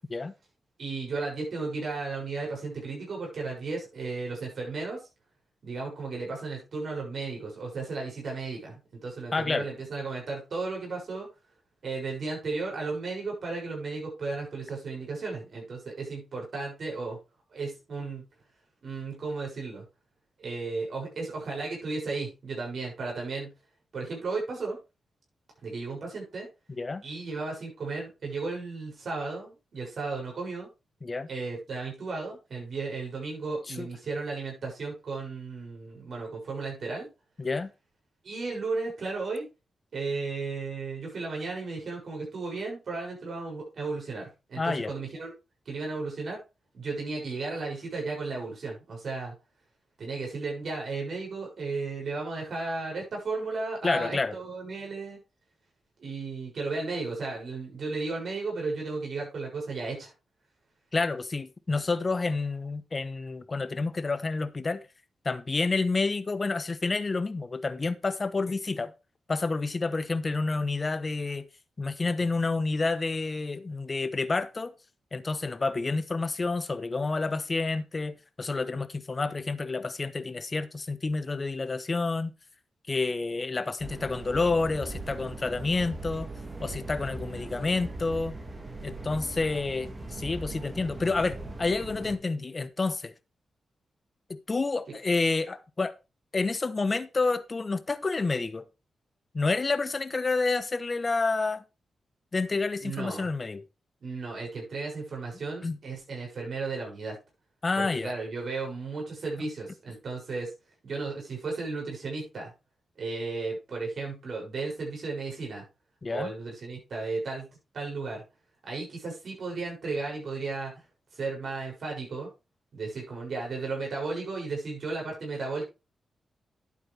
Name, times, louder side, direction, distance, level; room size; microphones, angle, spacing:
voice 1, 0.8-5.0 5.6-11.3 11.8-17.2 17.5-18.2 18.8-19.8 20.4-23.5 23.9-24.8 25.6-26.5 27.0-30.7 31.3-37.1 38.2-39.4 39.9-45.3 45.7-46.4 46.7-49.3 50.0-55.2 56.0-60.1 102.8-103.3 104.0-107.2 107.8-110.5 110.8-112.5 113.0-115.6 116.1-117.5 117.7-118.2 118.7-120.7 121.1-122.3 122.7-125.6, right 3 dB, 65° right, 7.0 m, -34 dB
voice 2, 9.3-9.7 26.8-27.0 31.0-31.3 33.7-33.9 37.4-37.7 44.6-44.9 53.8-54.4 60.9-64.8 65.2-68.9 69.3-71.5 71.8-74.7 75.1-82.3 82.9-86.3 86.6-88.3 88.8-93.1 94.3-95.9 96.3-98.6 99.3-101.6 102.3-103.6 105.6-105.8 107.6-108.1 116.0-116.3, left 3 dB, 35° left, 1.0 m, -29 dB
sound 1, 83.8-92.2, right 2 dB, 25° right, 2.9 m, -40 dB
11.5 x 8.8 x 3.4 m
cardioid pair, 80°, 0 cm